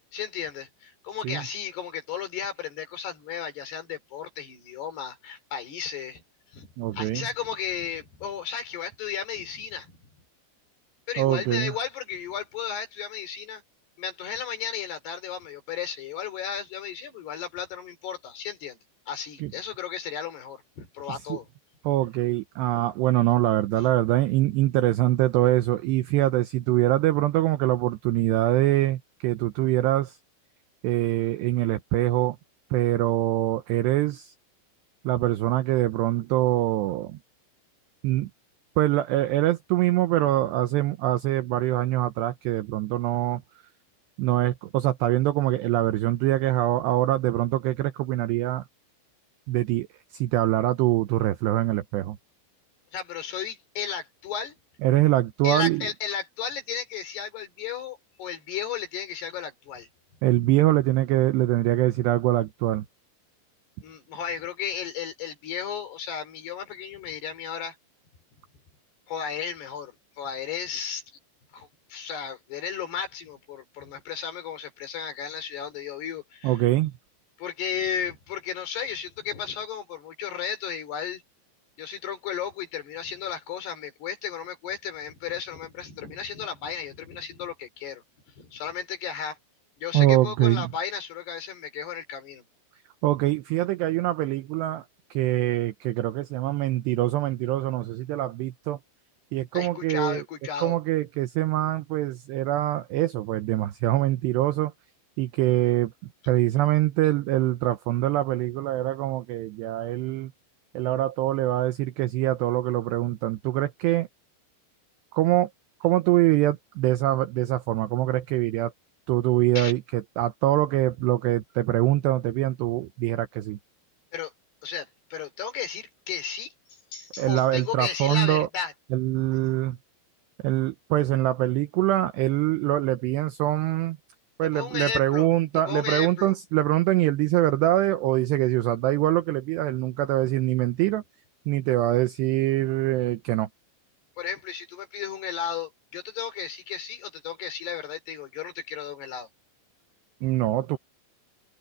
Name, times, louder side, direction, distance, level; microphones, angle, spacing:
voice 1, 0.1-6.2 6.5-6.7 6.9-10.0 11.1-13.6 14.0-18.8 19.1-21.5 52.9-54.6 55.4-59.9 63.8-67.8 69.1-71.0 71.5-76.6 77.4-81.2 81.8-89.4 89.8-92.4 99.5-100.8 119.6-119.7 124.1-124.3 124.6-126.5 126.9-128.7 134.5-135.3 135.7-136.4 144.2-149.3, left 7 dB, 55° left, 5.7 m, -34 dB
voice 2, 6.8-7.3 11.2-11.7 19.4-19.5 21.3-21.4 21.8-30.2 30.8-32.4 32.7-34.3 35.0-37.2 38.0-38.3 38.8-43.4 44.2-48.6 49.5-49.9 50.1-52.2 54.8-55.9 60.2-62.9 76.4-76.9 89.9-90.7 93.0-94.8 95.1-98.8 99.3-100.2 100.6-104.7 105.2-105.9 106.3-110.3 110.7-114.1 115.1-115.5 115.8-118.7 119.1-123.6 127.2-128.5 128.9-129.8 130.4-134.0 134.4-141.0 141.5-143.5 150.2-150.8, right 15 dB, 80° right, 2.4 m, -24 dB
omnidirectional pair, 6.0 m